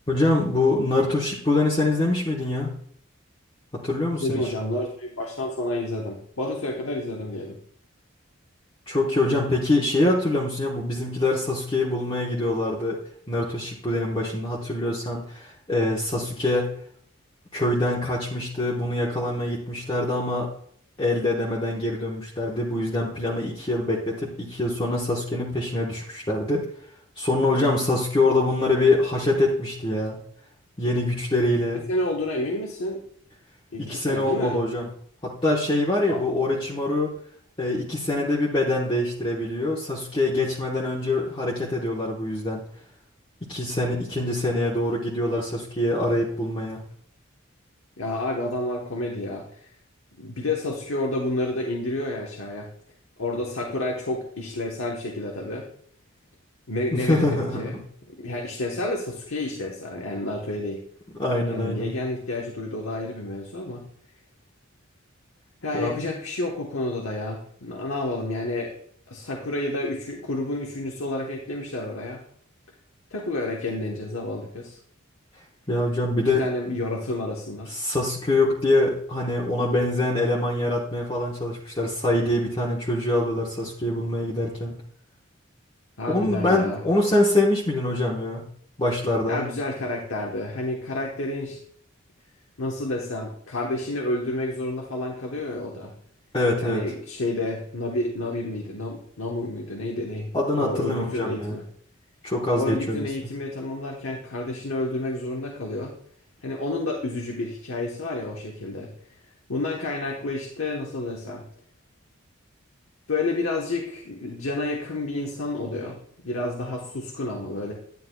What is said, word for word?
Hocam bu Naruto Shippuden'i sen izlemiş miydin ya? Hatırlıyor musun İzledim hiç? hocam. Naruto'yu baştan sona izledim. Boruto'ya kadar izledim diyelim. Çok iyi hocam. Peki şeyi hatırlıyor musun ya? Bu bizimkiler Sasuke'yi bulmaya gidiyorlardı. Naruto Shippuden'in başında hatırlıyorsan. e, Sasuke köyden kaçmıştı. Bunu yakalamaya gitmişlerdi ama elde edemeden geri dönmüşlerdi. Bu yüzden planı iki yıl bekletip iki yıl sonra Sasuke'nin peşine düşmüşlerdi. Sonra hocam Sasuke orada bunları bir haşet etmişti ya. Yeni İki güçleriyle. sene olduğuna emin misin? İki İki sene sene değil olmalı mi? hocam. Hatta şey var ya, bu Orochimaru e, iki senede bir beden değiştirebiliyor. Sasuke'ye geçmeden önce hareket ediyorlar bu yüzden. İki sene, ikinci seneye doğru gidiyorlar Sasuke'yi arayıp bulmaya. Ya abi adamlar komedi ya. Bir de Sasuke orada bunları da indiriyor ya aşağıya. Orada Sakurai çok işlevsel bir şekilde tabii. Ne, ne yazık ki. Yani işlevsel de Sasuke'ye işlevsel. Yani Naruto'ya değil. Aynen Yani aynen. Gegen ihtiyacı duyduğu da ayrı bir mevzu ama. Ya Ya, yapacak bir şey yok o konuda da ya. Ne, ne yapalım yani Sakura'yı da üç, grubun üçüncüsü olarak eklemişler oraya. Takılıyor öyle kendince zavallı kız. ya hocam bir İki de tane yaratığın arasında. Sasuke yok diye hani ona benzeyen eleman yaratmaya falan çalışmışlar. Sai diye bir tane çocuğu aldılar Sasuke'yi bulmaya giderken. Onu Harbiden ben ya. onu sen sevmiş miydin hocam ya Ya başlarda? güzel karakterdi. Hani karakterin nasıl desem kardeşini öldürmek zorunda falan kalıyor ya o da. Evet evet. Hani şeyde Nabi, Nabi miydi? Nam, Namur muydu? Neydi? Ne? Adını Oranın hatırlamıyorum bütün hocam eğitimi. ya. Çok az Oranın geçiyordu bütün ismi. eğitimini tamamlarken kardeşini öldürmek zorunda kalıyor. Hani onun da üzücü bir hikayesi var ya o şekilde. Bundan kaynaklı işte nasıl desem böyle birazcık cana yakın bir insan oluyor. Biraz daha suskun ama böyle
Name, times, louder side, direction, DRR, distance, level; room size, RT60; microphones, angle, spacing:
voice 1, 0.1-2.7 3.7-4.5 8.9-13.0 13.3-16.7 17.5-20.5 21.0-26.6 27.2-30.2 30.8-31.8 33.8-34.9 35.2-37.1 37.6-42.6 43.5-46.8 56.9-57.8 61.2-61.9 65.7-65.9 75.7-76.4 77.7-84.8 86.1-88.4 88.8-89.4 96.3-96.8 100.3-101.6 102.2-103.1, left 2 dB, 25° left, -5 dB, 1.1 m, -24 dB
voice 2, 4.2-7.6 31.7-33.0 33.7-34.6 36.1-36.2 48.0-49.5 50.2-52.7 53.2-55.6 56.7-57.7 58.2-60.9 61.5-63.9 65.6-68.7 69.1-72.2 73.1-74.8 76.4-77.7 86.0-86.8 89.3-91.6 92.6-95.9 96.6-100.3 100.6-101.7 102.5-105.9 106.4-108.9 109.5-111.4 113.1-116.0 116.2-117.7, left 2 dB, 80° left, 0 dB, 1.1 m, -30 dB
10.5 x 9.4 x 2.3 m, 0.62 s
head